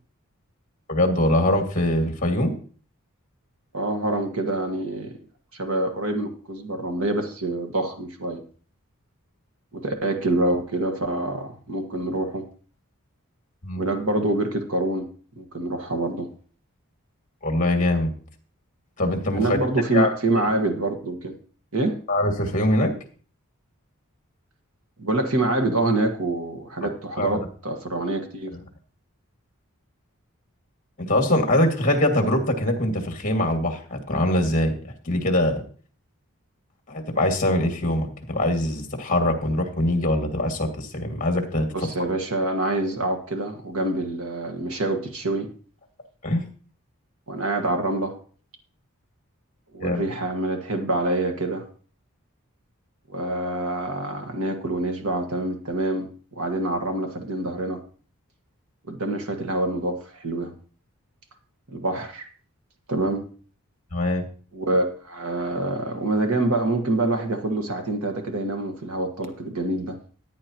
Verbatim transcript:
بجد والله هرم في الفيوم. اه هرم كده يعني، شبه قريب من الكثبة الرملية بس ضخم شوية، متآكل بقى وكده، فممكن نروحه. مم. وهناك برضه بركة قارون ممكن نروحها برضه. والله جامد. طب انت هناك برضه مخيلتك في يعني في معابد برضه كده. ايه؟ عارف في الفيوم هناك؟ بقول لك في معابد اه هناك، وحاجات فاهم. وحضارات فرعونية كتير. انت اصلا عايزك تتخيل كده تجربتك هناك وانت في الخيمه على البحر هتكون عامله ازاي، احكي لي كده. هتبقى عايز تعمل ايه في يومك؟ هتبقى عايز تتحرك ونروح ونيجي ولا تبقى عايز تقعد تستجم؟ عايزك بص يا تفضفض. باشا، أنا عايز أقعد كده وجنب ال- المشاوي بتتشوي، وأنا قاعد على الرملة، جامد. والريحة عمالة تهب عليا كده، وناكل ونشبع وتمام التمام، وقاعدين على الرملة فاردين ظهرنا، قدامنا شوية الهواء النضاف حلوة، البحر، تمام. تمام. و... آه، ومزاجان بقى، ممكن بقى الواحد ياخد له ساعتين تلاتة كده ينام في الهواء الطلق الجميل ده.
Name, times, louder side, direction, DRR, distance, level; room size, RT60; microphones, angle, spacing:
voice 1, 0.9-2.5 13.6-13.8 17.4-18.1 19.0-19.6 19.9-20.1 20.4-20.5 22.1-22.9 27.2-27.4 31.1-34.7 35.0-35.6 36.9-41.7 46.2-46.4 49.8-50.0 63.9-64.2, left 1 dB, 35° left, 3 dB, 2.1 m, -23 dB
voice 2, 3.7-5.1 5.5-8.4 9.7-12.5 13.8-15.1 15.4-16.3 19.3-21.4 21.7-22.0 25.0-28.5 41.7-45.5 47.3-48.2 49.7-51.6 53.1-57.8 58.9-60.5 61.7-62.3 62.9-63.3 64.5-70.0, right 2 dB, 75° right, 6 dB, 1.6 m, -26 dB
14.5 x 9.6 x 3.0 m, 0.42 s
head